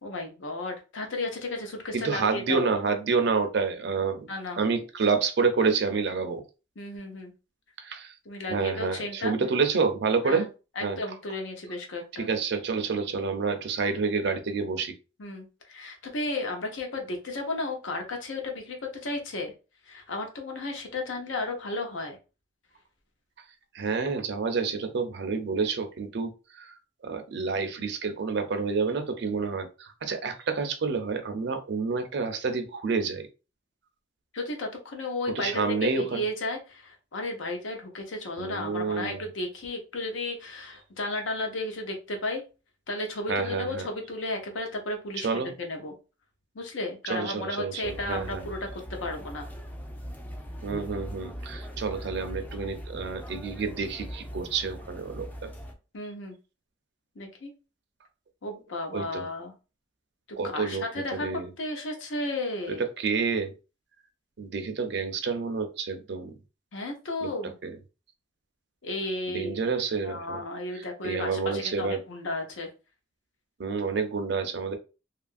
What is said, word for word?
ওহ মাই god! তাড়াতাড়ি আচ্ছা ঠিক আছে সুটকেসটা কিন্তু হাত নামিয়ে দিও দাও। না, হাত দিও না ওটায়। আ না, না। আমি গ্লাভস পরে করেছি, আমি লাগাবো। হুম, হুম, হুম। তুমি লাগিয়ে হ্যাঁ, দাও হ্যাঁ। চেইনটা। ছবিটা তুলেছো ভালো করে? হ্যাঁ, হ্যাঁ। একদম তুলে নিয়েছি বেশ কয়েকটা। ঠিক আছে, চ চলো, চলো, চলো আমরা একটু সাইড হয়ে গিয়ে গাড়িতে গিয়ে বসি। হুম। তবে আমরা কি একবার দেখতে যাব না ও কার কাছে ওটা বিক্রি করতে চাইছে? আমার তো মনে হয় সেটা জানলে আরো ভালো হয়। হ্যাঁ, যাওয়া যায়, সেটা তো ভালোই বলেছো, কিন্তু লাইফ রিস্কের কোনো ব্যাপার হয়ে যাবে না তো, কি মনে হয়? আচ্ছা, একটা কাজ করলে হয়, আমরা অন্য একটা রাস্তা দিয়ে ঘুরে যাই। যদি ততক্ষণে ও ও ওই তো বাড়িটা থেকে সামনেই ওখানে। বেরিয়ে যায়। আরে বাড়িটায় ঢুকেছে চলো না, আমার মনে হয় ও, একটু দেখি, একটু যদি জানলা টানলা দিয়ে কিছু দেখতে পাই, তাহলে ছবি হ্যাঁ, তুলে হ্যাঁ, নেবো, হ্যাঁ। ছবি তুলে একেবারে তারপরে পুলিশকে চলো, ডেকে নেবো। বুঝলে, কারণ চলো, আমার চলো, মনে চলো, হচ্ছে চলো, এটা হ্যাঁ, আমরা হ্যাঁ। পুরোটা করতে পারবো না। হুম, হুম, হুম। চলো তাহলে আমরা একটুখানি আহ, এগিয়ে গিয়ে দেখি কি করছে ওখানে ও লোকটা। হুম হুম, দেখি। ও ওই বাবা, তো, তো কত কার লোক সাথে দেখা ভেতরে। করতে এসেছে? তো এটা কে? দেখে তো গ্যাংস্টার মনে হচ্ছে একদম হ্যাঁ তো, লোকটাকে। এই ডেঞ্জারাস এরা সব। আহ, এই দেখো এই এর আবার মনে আশেপাশে হচ্ছে কিন্তু এবার। অনেক গুন্ডা আছে। হুম, অনেক গুন্ডা আছে আমাদের।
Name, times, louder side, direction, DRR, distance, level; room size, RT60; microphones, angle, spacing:
voice 1, 0.0-2.7 4.3-4.6 6.8-7.3 8.2-9.3 10.2-10.5 10.8-12.3 15.2-19.5 19.9-22.2 34.3-42.4 42.9-45.9 46.5-49.5 55.9-56.4 57.2-57.5 58.4-59.5 60.4-62.8 66.7-67.6 68.8-69.7 70.0-72.7, left 2 dB, 75° left, 3 dB, 0.8 m, -34 dB
voice 2, 1.9-4.3 4.6-6.4 7.8-8.1 8.5-10.5 10.8-11.0 12.2-14.9 23.7-26.8 27.0-33.3 35.3-36.2 38.4-39.2 43.3-43.8 45.2-45.5 47.1-48.5 50.6-55.5 58.9-59.2 60.4-60.8 61.2-61.5 62.7-63.5 64.4-66.3 67.2-67.3 67.6-67.7 69.3-70.4 70.8-72.0 73.6-74.8, right 4 dB, 60° right, 7 dB, 0.5 m, -28 dB
sound 1, 47.8-55.7, equal, 10° left, 0.4 m, -40 dB
2.8 x 2.5 x 2.4 m, 0.31 s
head